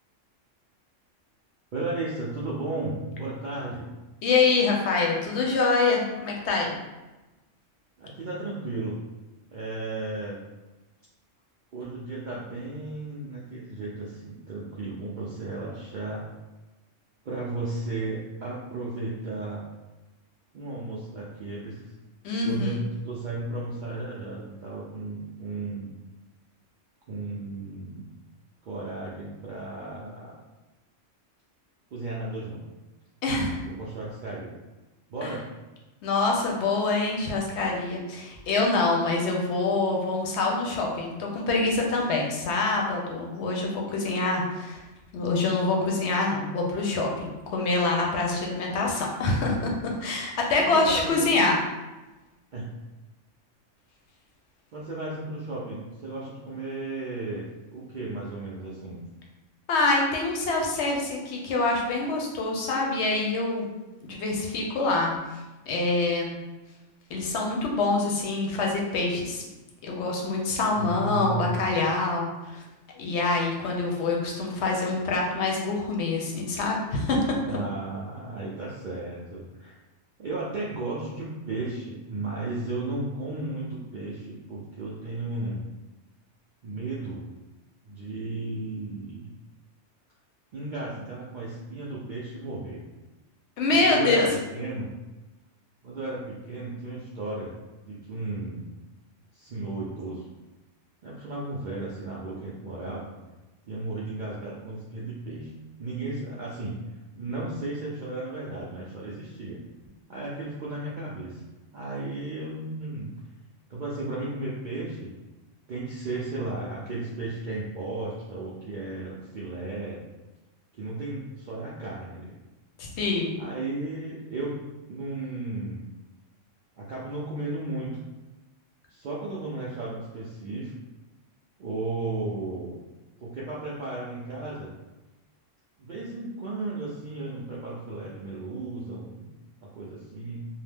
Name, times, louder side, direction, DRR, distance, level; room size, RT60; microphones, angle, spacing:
voice 1, 1.7-3.9 8.0-9.0 9.5-10.4 11.7-16.2 17.2-19.7 20.5-21.9 22.4-25.9 27.1-28.0 28.6-30.3 31.9-32.6 33.7-34.5 35.1-35.4 50.5-51.3 52.5-52.7 54.7-59.0 70.7-71.6 77.5-79.7 80.2-85.7 86.6-87.2 87.8-89.3 90.5-92.8 93.9-94.2 94.5-94.9 95.8-97.5 97.8-98.7 99.3-100.3 101.0-103.1 103.7-106.8 107.2-109.6 110.1-111.4 111.7-113.1 113.7-115.1 115.7-120.0 120.7-122.3 123.4-124.6 124.9-125.9 126.8-128.0 128.9-130.7 131.6-132.9 133.2-134.7 135.8-139.3 139.7-140.4, right 2 dB, 65° right, -6 dB, 0.4 m, -34 dB
voice 2, 4.2-6.8 22.2-22.8 33.2-33.6 35.2-35.3 36.0-44.8 45.1-49.7 50.0-51.6 59.7-63.7 64.0-65.1 65.7-66.4 67.1-69.4 69.8-72.6 72.9-77.2 77.5-77.6 93.6-94.3 122.8-123.4, left 3 dB, 70° left, -1 dB, 0.8 m, -25 dB
2.8 x 2.0 x 3.3 m, 1.1 s
omnidirectional pair, 1.3 m